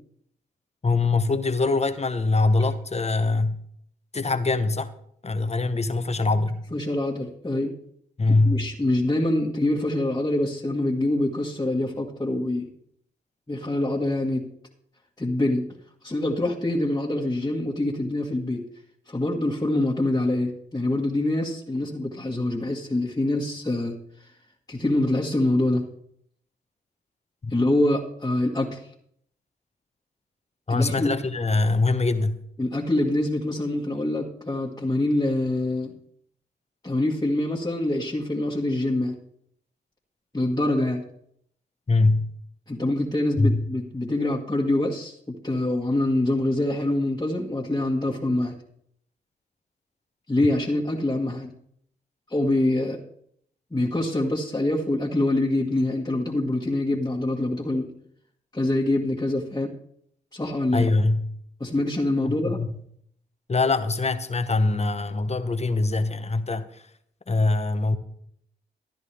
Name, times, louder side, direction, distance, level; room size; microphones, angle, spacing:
voice 1, 0.8-3.6 4.1-4.9 5.2-6.6 8.2-8.6 27.4-27.5 30.7-32.4 41.9-42.3 43.4-43.6 60.7-61.3 62.2-62.8 63.5-66.8 67.3-68.0, left 3 dB, 35° left, 1.2 m, -23 dB
voice 2, 6.7-7.7 8.5-12.7 13.5-14.4 15.2-15.6 16.0-18.6 19.1-24.3 24.7-25.8 27.5-28.9 30.7-31.2 32.6-35.9 36.8-39.1 40.3-41.0 42.7-48.6 50.3-51.5 52.3-53.0 53.7-57.9 58.5-59.7 60.3-60.9 61.6-62.6, left 1 dB, 20° left, 1.9 m, -25 dB
14.0 x 10.5 x 3.5 m
supercardioid pair, 50°, 19 cm